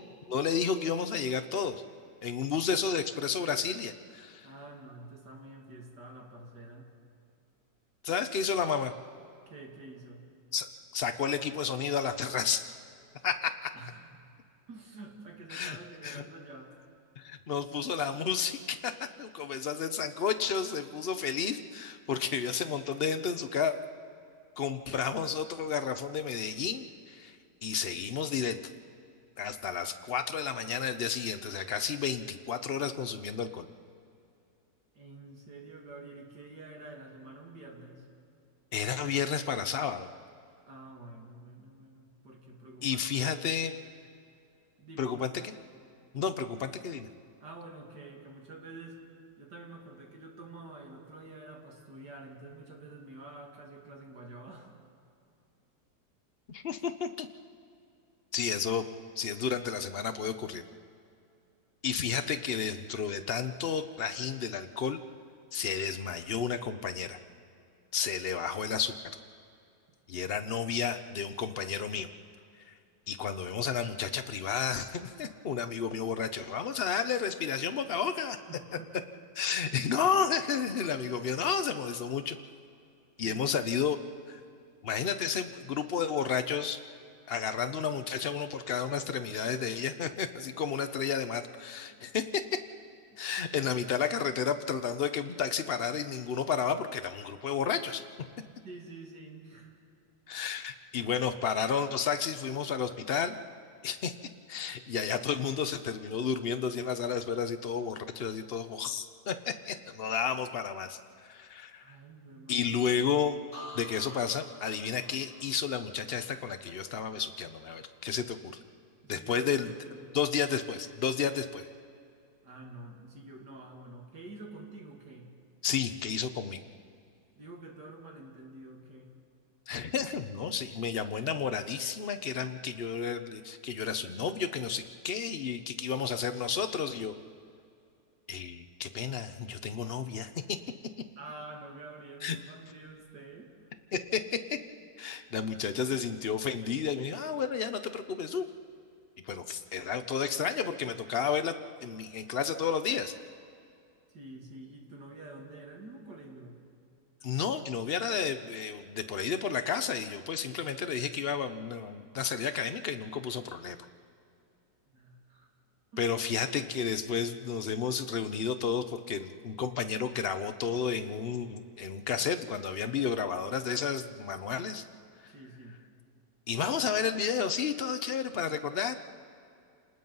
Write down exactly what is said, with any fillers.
No le dijo que íbamos a llegar todos en un bus de esos de Expreso Brasilia. Ah, la gente está muy enfiestada, la parcera. ¿Sabes qué hizo la mamá? ¿Qué, qué hizo? Sa- sacó el equipo de sonido a la terraza. Para que se acabe de llegar hasta allá. Nos puso la música, comenzó a hacer sancochos, se puso feliz porque vio a ese montón de gente en su casa. Compramos otro garrafón de Medellín y seguimos directo hasta las cuatro de la mañana del día siguiente, o sea, casi veinticuatro horas consumiendo alcohol. En serio, Gabriel, ¿y qué día era de la semana? ¿Un viernes? Era viernes para sábado. Ah, bueno, bueno, bueno. ¿Por qué Y preocupante? fíjate, Dime, dime. preocupante que, no, preocupante que diga. Ah, bueno, que, que muchas veces yo también me acordé que yo tomaba y el otro día era para estudiar, entonces muchas veces me iba casi a clase en Guayaba. Sí, eso, si es durante la semana puede ocurrir. Y fíjate que dentro de tanto trajín del alcohol, se desmayó una compañera. Se le bajó el azúcar y era novia de un compañero mío. Y cuando vemos a la muchacha privada, un amigo mío borracho, vamos a darle respiración boca a boca. No, el amigo mío no, se molestó mucho. Y hemos salido, imagínate ese grupo de borrachos agarrando a una muchacha, uno por cada una extremidades de ella, así como una estrella de mar, en la mitad de la carretera tratando de que un taxi parara y ninguno paraba porque era un grupo de borrachos. Sí, sí, sí. Y bueno, pararon los taxis, fuimos al hospital y allá todo el mundo se terminó durmiendo así en la sala de espera, así todos borrachos, así todos mojos. No dábamos para más. Ay, güey, Y madre. luego de que eso pasa, adivina qué hizo la muchacha esta con la que yo estaba besuqueándome. A ver, ¿qué se te ocurre? Después del, dos días después, dos días después. Ah, no, sí, yo, no, ah, bueno, ¿qué hizo contigo? ¿Qué? Sí, ¿qué hizo conmigo? Digo que todo era un malentendido, ¿qué? No, sí, me llamó enamoradísima, que, eran, que, yo era, que yo era su novio, que no sé qué, y que, qué íbamos a hacer nosotros. Y yo, "Eh, qué pena, yo tengo novia." Ah, no, Gabriel, muy bandido usted. La muchacha se sintió ofendida y me dijo, ah, bueno, ya no te preocupes tú. Y pero era todo extraño porque me tocaba verla en, mi- en clase todos los días. Sí, sí, ¿y tu novia de dónde era? ¿El mismo colegio? No, mi novia era de, de- de por ahí, de por la casa, y yo pues simplemente le dije que iba a una, una salida académica y nunca puso problema. Pero fíjate que después nos hemos reunido todos porque un compañero grabó todo en un, en un cassette cuando habían videograbadoras de esas manuales. Sí, sí. Y vamos a ver el video, sí, todo chévere para recordar.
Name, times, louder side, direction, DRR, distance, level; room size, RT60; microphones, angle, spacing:
voice 1, 0.3-1.8 2.2-4.5 8.0-8.9 10.5-10.7 10.9-12.7 13.2-13.7 15.5-15.8 16.0-16.3 17.2-23.7 24.6-27.4 27.6-28.6 29.4-33.7 38.7-40.1 42.8-43.7 45.0-45.5 46.1-47.1 56.5-57.3 58.3-58.8 59.2-60.6 61.8-65.0 65.5-67.2 67.9-68.9 70.1-72.1 73.1-78.4 79.4-82.4 83.2-84.0 84.3-84.4 84.8-86.8 87.3-92.6 93.2-98.0 100.3-103.4 103.8-104.1 104.5-112.0 112.5-113.4 113.7-118.5 119.1-119.7 120.1-121.7 125.6-126.6 129.7-137.1 138.3-140.6 142.2-142.4 143.9-144.6 145.0-148.5 149.2-151.5 151.8-153.1 157.2-163.8 166.0-174.8 176.5-178.9, left 7 dB, 45° left, 9 dB, 0.8 m, -32 dB
voice 2, 4.4-6.9 9.5-10.3 13.7-14.2 14.7-16.8 27.9-28.4 34.9-38.1 40.6-43.4 44.8-45.3 47.4-49.0 49.4-54.7 70.4-70.8 78.5-79.0 79.8-79.9 83.2-83.6 91.9-92.0 93.1-93.2 98.6-99.7 111.8-112.8 119.0-120.2 122.4-125.3 127.4-129.1 141.2-143.6 154.1-156.6 164.9-165.5 165.9-166.3 175.3-175.8, right 2 dB, 70° right, 1 dB, 3.2 m, -48 dB
sound 1, 113.5-117.3 117.7-118.2, left 1 dB, 30° left, 3.5 m, -49 dB
28.0 x 19.5 x 5.5 m, 2.5 s
omnidirectional pair, 1.9 m